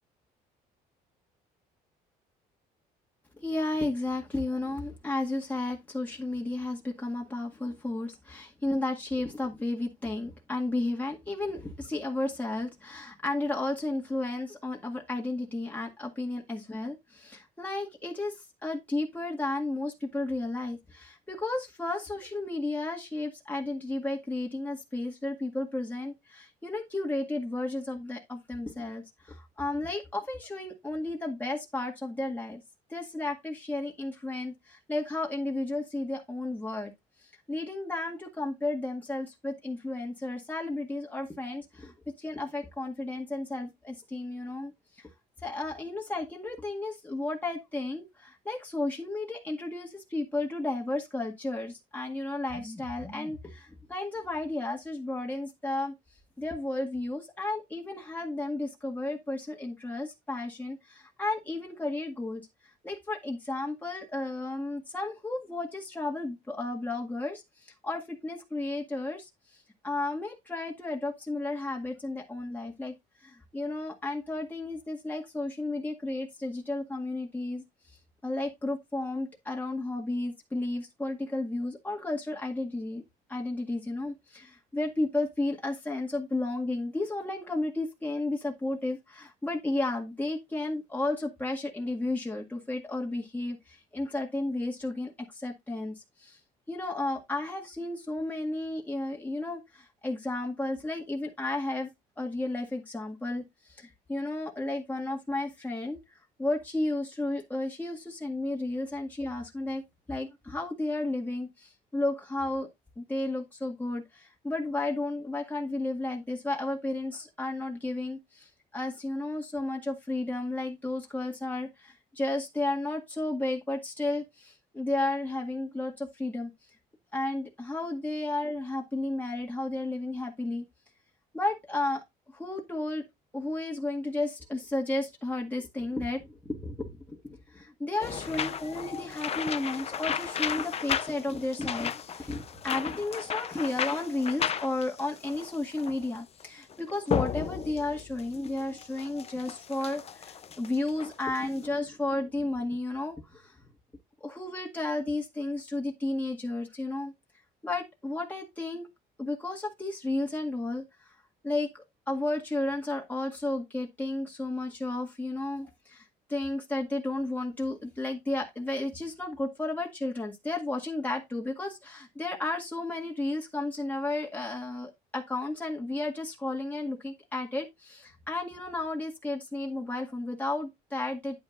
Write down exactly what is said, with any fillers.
Yeah, exactly. You know, as you said, social media has become a powerful force, you know, that shapes the way we think and behave and even see ourselves, and it also influence on our identity and opinion as well. Like it is uh, deeper than most people realize, because first social media shapes identity by creating a space where people present, you know, curated versions of the of themselves, um like often showing only the best parts of their lives. This selective sharing influence like how individuals see their own worth, leading them to compare themselves with influencers, celebrities, or friends, which can affect confidence and self-esteem, you know. So, uh, you know, secondary thing is what I think, like social media introduces people to diverse cultures and, you know, lifestyle and kinds of ideas, which broadens the their worldviews and even help them discover personal interest, passion, and even career goals. Like for example, um, some who watches travel uh, bloggers or fitness creators uh, may try to adopt similar habits in their own life, like, you know. And third thing is this, like social media creates digital communities, uh, like group formed around hobbies, beliefs, political views, or cultural identity identities, you know, where people feel a sense of belonging. These online communities can be supportive, but yeah, they can also pressure individual to fit or behave in certain ways to gain acceptance. You know, uh, I have seen so many uh, you know, examples. Like even I have a real life example, you know, like one of my friend, what she used to uh, she used to send me reels and she asked me like like how they are living, look how they look so good, but why don't why can't we live like this, why our parents are not giving us, you know, so much of freedom, like those girls are just, they are not so big but still they are having lots of freedom, and how they are happily married, how they are living happily. But uh, who told, who is going to just suggest her this thing that they are showing only the happy moments or just showing the fake side of their side? Everything is not real on reels or on any social media, because whatever they are showing, they are showing just for views and just for the money, you know. Who will tell these things to the teenagers, you know? But what I think, because of these reels and all, like our children are also getting so much of, you know, things that they don't want to, like they are, which is not good for our children. They are watching that too, because there are so many reels comes in our uh, accounts and we are just scrolling and looking at it. And you know, nowadays kids need mobile phone, without that they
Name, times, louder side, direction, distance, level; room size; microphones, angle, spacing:
voice 1, 3.4-32.6 32.9-36.9 37.2-45.1 45.4-55.9 56.4-62.4 62.8-69.6 69.8-73.0 73.2-77.6 78.2-83.0 83.3-96.4 96.7-101.9 102.2-106.0 106.4-109.8 110.1-112.7 113.0-126.5 127.1-130.6 131.3-132.0 132.3-133.0 133.3-153.6 154.2-157.1 157.6-158.9 159.2-161.1 161.4-181.4, left 2 dB, 10° left, 1.9 m, -33 dB
sound 1, 138.0-151.7, left 8 dB, 40° left, 0.6 m, -34 dB
9.5 x 9.1 x 2.5 m
cardioid pair, 110°, 17 cm